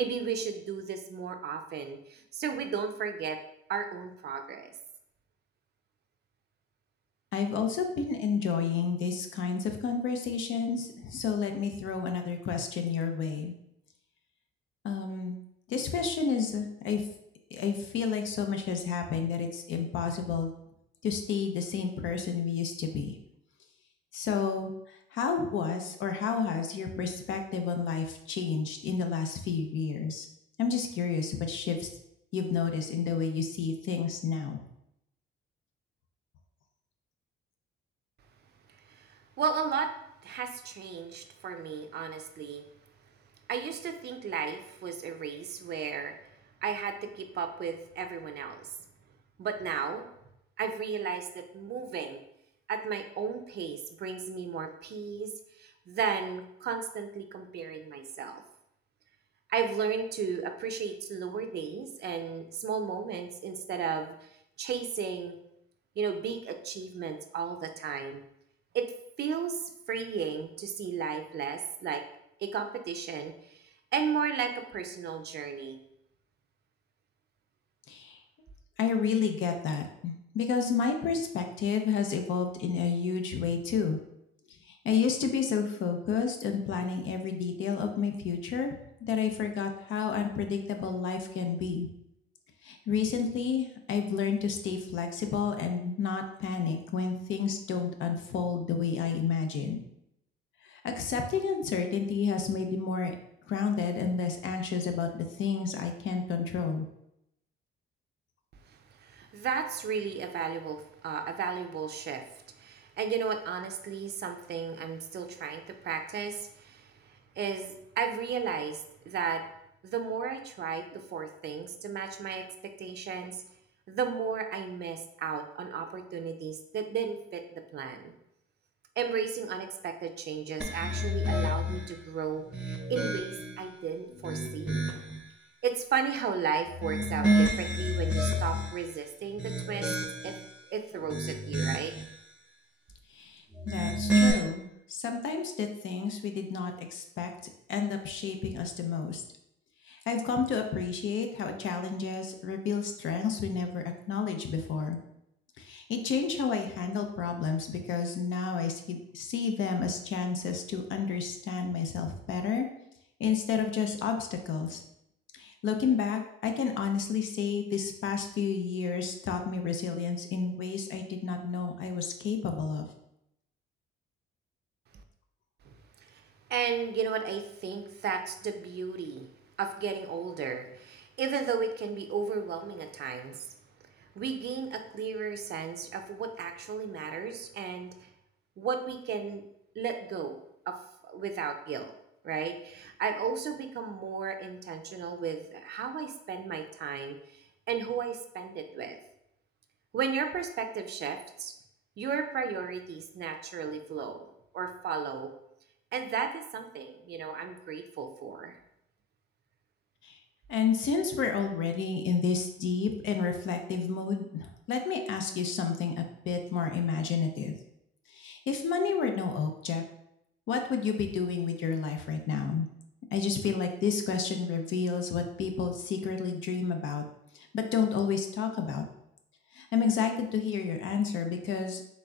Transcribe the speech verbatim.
Maybe we should do this more often so we don't forget our own progress. I've also been enjoying these kinds of conversations, so let me throw another question your way. Um, this question is I, f- I feel like so much has happened that it's impossible to stay the same person we used to be. So, how was or how has your perspective on life changed in the last few years? I'm just curious what shifts you've noticed in the way you see things now. Well, a lot has changed for me, honestly. I used to think life was a race where I had to keep up with everyone else. But now, I've realized that moving at my own pace brings me more peace than constantly comparing myself. I've learned to appreciate slower days and small moments instead of chasing, you know, big achievements all the time. It feels freeing to see life less like a competition and more like a personal journey. I really get that because my perspective has evolved in a huge way too. I used to be so focused on planning every detail of my future that I forgot how unpredictable life can be. Recently, I've learned to stay flexible and not panic when things don't unfold the way I imagine. Accepting uncertainty has made me more grounded and less anxious about the things I can't control. That's really a valuable, uh, a valuable shift. And you know what? Honestly, something I'm still trying to practice is I've realized that the more I try to force things to match my expectations, the more I miss out on opportunities that didn't fit the plan. Embracing unexpected changes actually allowed me to grow in ways I didn't foresee. It's funny how life works out differently when you stop resisting the twists it, it throws at you, right? That's true. Sometimes the things we did not expect end up shaping us the most. I've come to appreciate how challenges reveal strengths we never acknowledged before. It changed how I handle problems because now I see, see them as chances to understand myself better instead of just obstacles. Looking back, I can honestly say these past few years taught me resilience in ways I did not know I was capable of. And you know what? I think that's the beauty of getting older. Even though it can be overwhelming at times, we gain a clearer sense of what actually matters and what we can let go of without guilt, right? I've also become more intentional with how I spend my time and who I spend it with. When your perspective shifts, your priorities naturally flow or follow. And that is something, you know, I'm grateful for. And since we're already in this deep and reflective mood, let me ask you something a bit more imaginative. If money were no object, what would you be doing with your life right now? I just feel like this question reveals what people secretly dream about, but don't always talk about. I'm excited to hear your answer because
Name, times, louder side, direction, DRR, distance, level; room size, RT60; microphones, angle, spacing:
voice 1, 0.0-3.4 3.7-4.7 38.9-39.9 40.2-42.6 43.5-46.1 46.6-48.7 49.4-50.1 50.6-52.2 52.7-55.3 55.6-58.4 59.5-64.3 64.6-65.3 66.0-68.2 68.7-68.9 69.2-69.6 69.9-72.0 72.4-73.6 73.9-75.8 109.0-112.2 112.6-119.4 119.8-122.5 122.8-123.4 123.9-128.1 129.0-134.8 135.6-139.9 140.2-140.3 140.7-141.9 176.0-176.2 176.5-179.3 179.6-183.5 184.0-188.1 188.6-189.4 189.8-190.4 190.7-190.8 191.0-191.9 192.2-199.0 199.9-201.5 202.0-204.2 204.5-205.3 205.9-208.5, right 6 dB, 55° right, 7 dB, 0.5 m, -34 dB
voice 2, 7.3-13.5 14.8-15.4 15.7-17.0 17.5-20.5 21.0-23.2 24.1-24.7 25.1-30.3 30.6-31.9 32.3-34.6 77.9-78.2 78.8-84.0 84.7-88.7 89.0-91.9 92.6-99.8 100.6-103.2 103.5-106.9 143.1-147.3 147.7-149.2 149.9-155.0 155.6-162.7 163.2-164.8 165.3-172.8 210.0-210.2 210.5-217.5 218.1-219.8 220.5-222.7 223.1-227.0 227.3-228.8 229.5-231.8, left 6 dB, 75° left, 5 dB, 0.6 m, -31 dB
sound 1, 130.6-131.9 132.4-133.6 134.1-135.2 136.7-138.8 139.3-140.5 140.9-142.1 143.5-144.3, equal, 5° right, 0.6 m, -29 dB
4.0 x 3.5 x 2.3 m, 0.78 s
cardioid pair, 120°, 20 cm